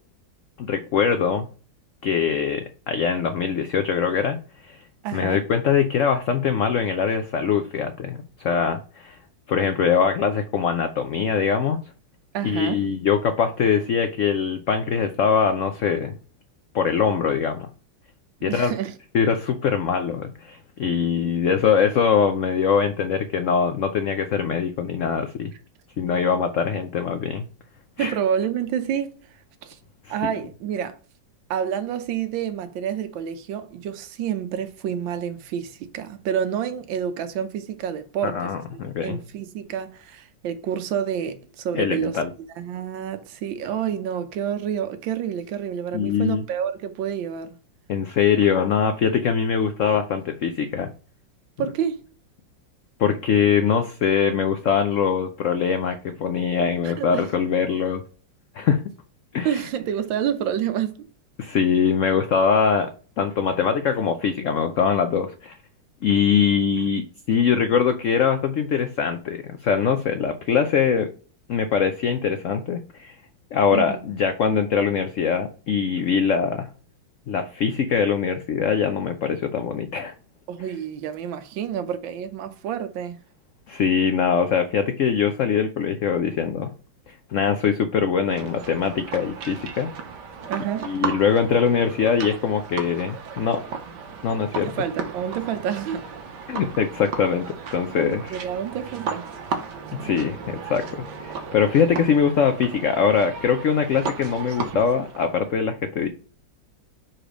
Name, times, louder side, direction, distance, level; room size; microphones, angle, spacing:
voice 1, 0.6-1.5 2.0-4.8 5.1-9.2 9.5-11.8 12.4-16.1 16.7-17.7 18.4-18.7 19.1-25.5 26.0-27.4 28.0-28.1 30.1-30.2 38.2-39.2 41.7-42.3 45.9-46.4 47.9-50.9 53.0-58.0 58.6-58.8 59.3-59.5 61.4-65.6 66.0-71.1 71.5-73.1 73.5-76.7 77.3-80.1 83.7-86.7 87.1-89.9 90.8-93.6 94.2-94.7 96.5-98.4 99.9-106.1, left 6 dB, 80° left, 0.7 m, -22 dB
voice 2, 5.0-5.4 12.3-12.9 18.4-18.9 28.0-29.2 29.6-29.8 30.1-31.0 31.5-42.2 42.6-47.5 51.6-52.0 56.8-57.3 59.4-61.1 73.7-74.0 80.5-83.1 90.5-91.0 94.6-96.0 97.9-99.3, right 9 dB, 85° right, 1.5 m, -28 dB
sound 1, 88.3-105.5, right 5 dB, 70° right, 1.5 m, -35 dB
5.0 x 4.4 x 5.0 m
omnidirectional pair, 2.0 m